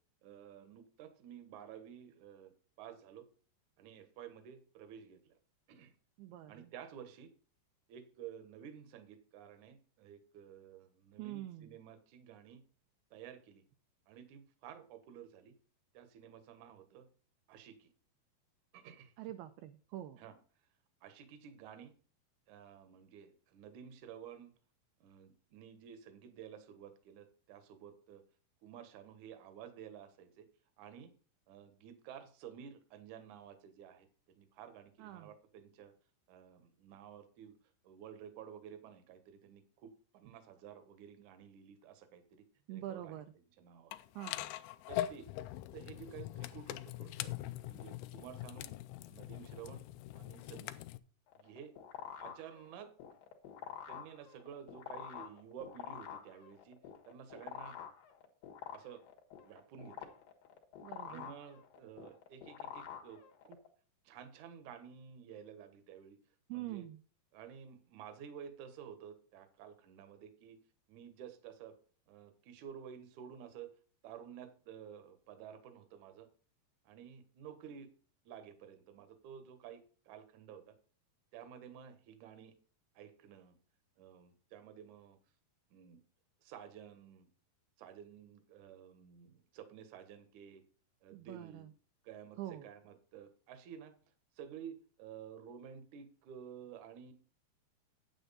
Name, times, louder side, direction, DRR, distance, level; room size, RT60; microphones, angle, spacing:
voice 1, 0.2-3.2 3.8-5.4 5.7-5.9 6.5-7.3 7.9-12.6 13.1-13.6 14.1-15.5 15.9-17.1 17.5-17.9 18.7-19.1 20.2-20.3 21.0-21.9 22.5-24.5 25.0-28.2 28.6-30.5 30.8-31.1 31.5-34.1 34.4-35.9 36.3-37.6 37.8-43.1 43.6-44.0 44.9-45.3 45.7-47.3 47.7-48.7 49.1-49.8 50.1-50.7 51.3-51.7 52.2-52.9 53.9-56.8 57.1-57.8 58.7-59.0 59.4-60.1 61.1-63.6 64.0-66.2 66.5-66.9 67.3-70.6 70.9-71.7 72.1-73.8 74.0-76.3 76.9-77.9 78.3-80.7 81.3-82.5 83.0-83.6 84.0-85.2 85.7-86.0 86.4-87.3 87.8-90.6 91.0-91.7 92.0-94.0 94.4-97.1, right 8 dB, 65° right, 9 dB, 2.1 m, -52 dB
voice 2, 6.2-6.7 11.2-11.7 19.2-20.2 35.0-35.3 42.7-43.3 44.2-44.5 60.8-61.3 66.5-67.0 91.1-91.7 92.4-92.6, right 13 dB, 80° right, 9 dB, 2.3 m, -45 dB
sound 1, 43.9-51.0, left 14 dB, 85° left, 2.6 m, -42 dB
sound 2, 51.3-63.7, left 9 dB, 65° left, 2.9 m, -48 dB
9.2 x 9.1 x 4.1 m, 0.41 s
omnidirectional pair, 4.8 m